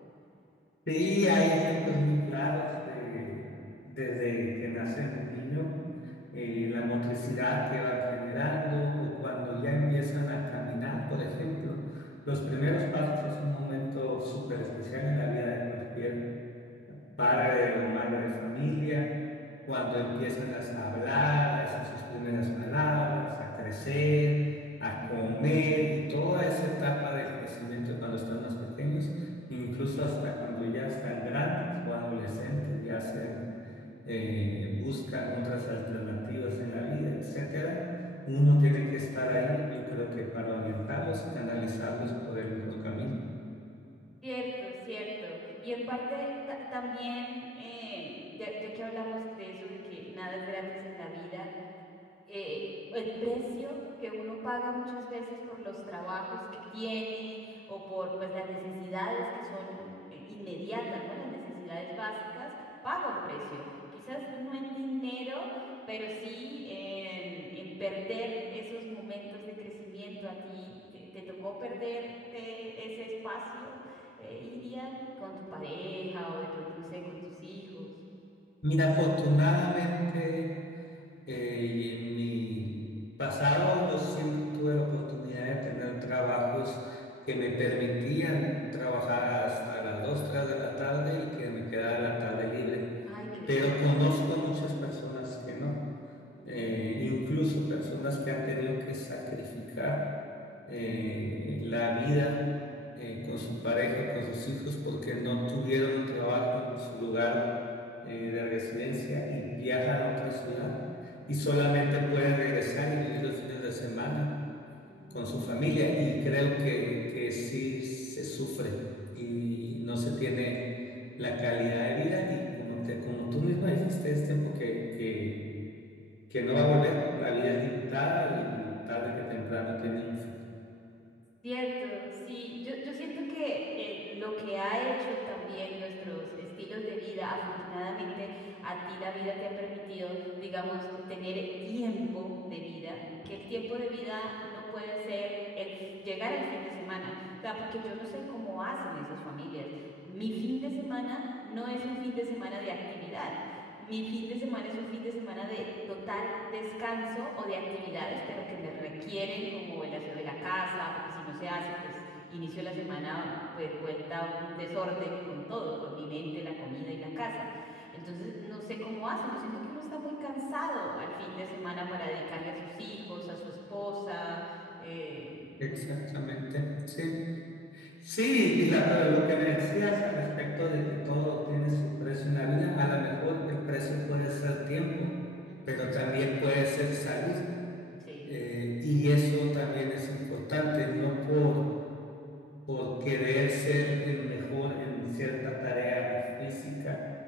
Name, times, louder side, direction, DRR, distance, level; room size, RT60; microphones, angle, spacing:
voice 1, 0.9-3.5 3.8-5.8 6.3-16.3 16.9-19.1 19.7-24.5 24.8-33.5 34.0-38.0 38.3-43.2 78.6-80.5 81.3-82.8 83.2-92.9 93.5-95.8 96.4-100.1 100.7-102.5 103.0-107.5 108.0-114.4 115.1-118.8 119.1-120.7 121.2-125.4 126.3-130.4 175.6-177.3 177.7-185.1 185.7-187.5 188.3-191.7 192.7-197.0, left 1 dB, 70° left, -1 dB, 4.5 m, -30 dB
voice 2, 44.2-51.5 52.3-52.6 52.9-62.5 62.8-63.6 63.9-77.9 93.1-93.6 96.3-96.7 111.2-111.5 114.8-115.3 131.4-175.9 185.4-185.8 188.0-188.3, equal, ahead, -6 dB, 6.9 m, -38 dB
29.0 x 24.0 x 5.5 m, 2.8 s
head